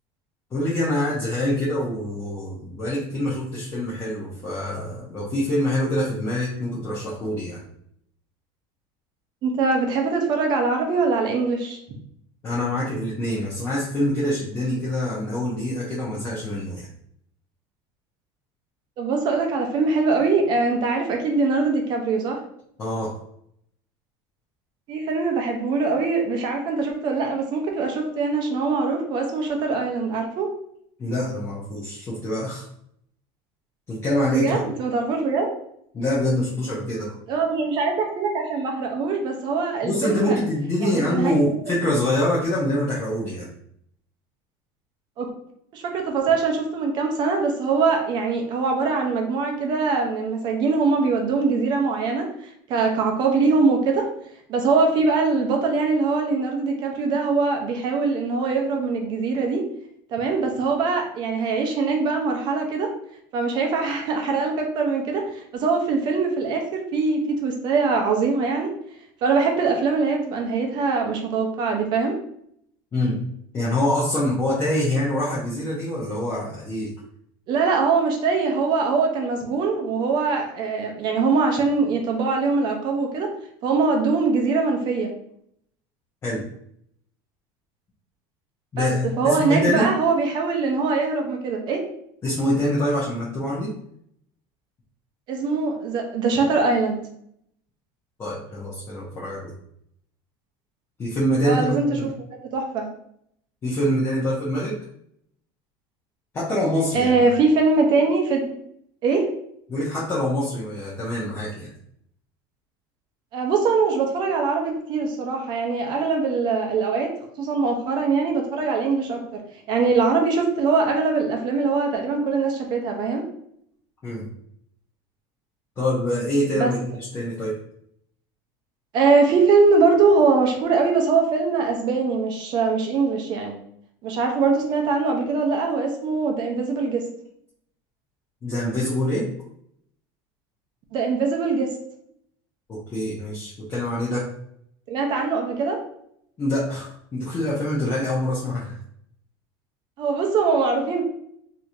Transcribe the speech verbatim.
بقول لك انا قاعد زهقان كده وبقالي كتير ما شفتش فيلم حلو، فلو في فيلم حلو كده في دماغك ممكن ترشحه لي يعني. انت بتحب تتفرج على عربي ولا على انجليش؟ انا معاك في الاثنين، بس انا عايز فيلم كده يشدني كده من اول دقيقه كده وما ازهقش منه يعني. طب بص اقولك على فيلم حلو قوي. آه، انت عارف اكيد ليوناردو دي كابريو صح؟ اه. في فيلم بحبه له قوي، مش عارفه انت شفته ولا لا، بس ممكن تبقى شفته يعني عشان هو معروف، هو اسمه شاتر ايلاند، عارفه؟ لا ده ما اعرفوش، شفت بقى؟ بتتكلم عن ايه طيب؟ بجد ما تعرفوش بجد؟ لا بجد ما شفتوش قبل كده. اه مش مش عايزه احكي لك عشان ما احرقهوش، بس هو بص انت الفيلم ممكن تديني يعني في عنه نهايته. فكره صغيره كده من غير ما تحرقه لي يعني. أوكي. مش فاكره التفاصيل عشان شفته من كام سنه، بس هو يعني هو عباره عن مجموعه كده من المساجين، هما بيودوهم جزيره معينه ك- كعقاب ليهم وكده. بس هو في بقى البطل يعني اللي هو ليوناردو دي كابريو ده، هو بيحاول ان هو يهرب من الجزيره دي. تمام، بس هو بقى يعني هيعيش هناك بقى مرحله كده، فمش هينفع احرق لك اكتر من كده. بس هو في الفيلم في الاخر في في تويستايه عظيمه يعني. فانا بحب الافلام اللي هي بتبقى نهايتها مش متوقعه دي، فاهم؟ امم يعني هو اصلا هو تايه يعني وراح على الجزيره دي ولا هو ايه؟ لا لا، هو مش تايه، هو هو كان مسجون وهو آه، يعني هم عشان يطبقوا عليهم العقاب وكده، فهم ودوهم جزيرة منفية. حلو. ده بس فهو اسمه ايه هناك بقى تاني؟ هو بيحاول ان هو يهرب من كده ايه. اسمه ايه تاني طيب عشان نكتبه عندي؟ اسمه ذا شاتر ايلاند. طيب خلاص حلو اتفرج عليه. في فيلم تاني اه لازم طيب؟ تشوفه بجد تحفة. في فيلم تاني طيب في دماغك؟ حتى لو مصري يعني آه معاك. في فيلم تاني في ايه. بقول لك حتى لو مصري آه، تمام معاك يعني. آه بص انا مش بتفرج على عربي كتير الصراحة، يعني اغلب ال- الاوقات خصوصا مؤخرا يعني بتفرج على الانجليش اكتر. يعني العربي شفت اللي هو اغلب الافلام اللي هو تقريبا كل الناس شافتها، فاهم؟ مم. طيب آه، ايه تاني بس انجلش تاني طيب؟ آه في فيلم برضو هو مشهور قوي، بس هو فيلم اسباني مش مش انجليش يعني. مش عارفه برضو سمعت عنه قبل كده ولا لا، هو اسمه The Invisible Guest. ذا انفيزبل ايه؟ The Invisible Guest. اوكي ماشي، بتكلم عن ايه ده؟ سمعت عنه قبل كده. لا. انت كل الافلام اللي بتقولها لي اول مره اسمعها. هو بص هو معروفين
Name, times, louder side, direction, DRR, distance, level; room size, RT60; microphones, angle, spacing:
voice 1, 0.5-7.6 12.4-16.9 22.8-23.1 31.0-32.7 33.9-34.7 35.9-37.1 39.8-43.5 72.9-73.2 73.5-76.9 86.2-86.5 88.7-89.9 92.2-93.7 98.2-99.5 101.0-102.1 103.6-104.8 106.3-107.3 109.7-111.7 124.0-124.3 125.8-127.5 138.4-139.3 142.7-144.2 146.4-148.7, left 1 dB, 20° left, -7 dB, 0.7 m, -25 dB
voice 2, 9.4-11.8 19.0-22.4 24.9-30.5 34.3-35.5 37.3-40.4 40.8-41.7 45.2-45.3 45.7-54.1 54.5-59.6 60.1-62.9 63.3-68.7 69.2-72.1 77.5-83.3 83.6-85.1 88.8-88.9 89.2-91.8 95.3-97.0 101.4-101.9 102.5-102.9 106.9-108.5 109.0-109.3 113.3-117.1 117.4-119.4 119.7-123.2 126.5-126.7 128.9-133.6 134.0-137.0 140.9-141.7 144.9-145.8 150.0-151.0, right 4 dB, 40° right, 2 dB, 0.7 m, -22 dB
3.7 x 2.9 x 2.6 m, 0.69 s
cardioid pair, 160°, 11 cm